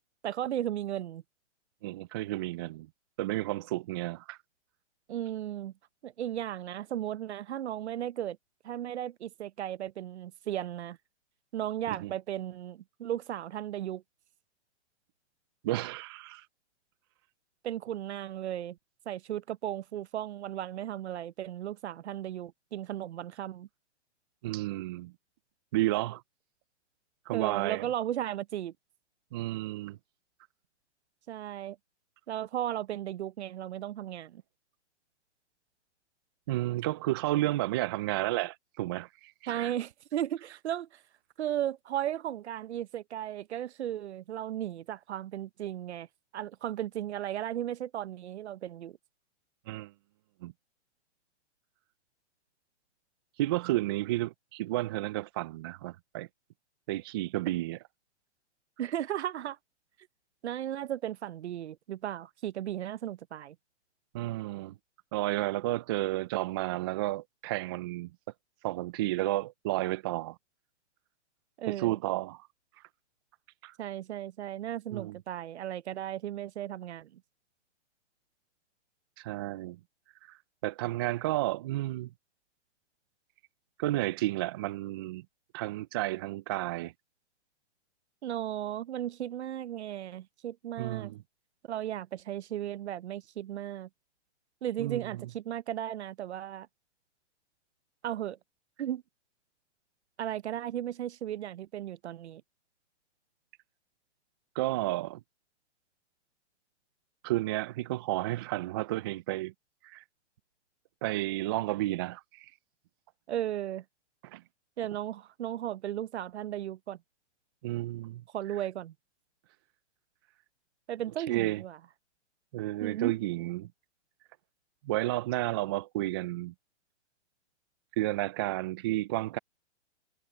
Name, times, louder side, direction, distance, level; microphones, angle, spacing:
voice 1, 0.2-1.2 5.1-5.7 6.0-8.4 8.6-11.0 11.5-14.0 17.6-18.8 19.1-23.7 27.3-28.7 31.3-31.8 32.3-34.4 39.5-41.0 41.4-46.1 46.3-49.0 58.8-59.6 60.4-63.6 71.6-72.0 73.8-77.2 88.2-91.1 91.6-93.9 94.6-96.7 98.0-98.4 98.8-99.0 100.2-102.4 113.3-113.8 114.8-117.0 118.3-118.9 120.9-121.8 122.8-123.2, right 11 dB, 65° right, 0.9 m, -35 dB
voice 2, 1.8-2.9 3.2-4.4 11.9-12.1 15.6-16.5 24.4-25.1 25.7-26.2 27.3-27.9 29.3-30.0 36.5-39.7 49.7-49.9 50.4-50.5 53.4-56.3 56.9-57.8 64.1-64.7 65.1-68.1 68.6-70.4 71.7-72.5 73.6-73.7 74.9-75.2 79.2-79.8 80.3-82.1 83.8-85.2 85.5-86.9 90.8-91.2 94.8-95.3 104.6-105.2 107.2-109.5 109.8-110.0 111.0-112.5 114.2-114.4 117.6-118.2 121.2-121.6 122.5-123.7 124.8-126.5 128.0-129.4, right 17 dB, 20° right, 0.4 m, -32 dB
hypercardioid pair, 135°, 35 cm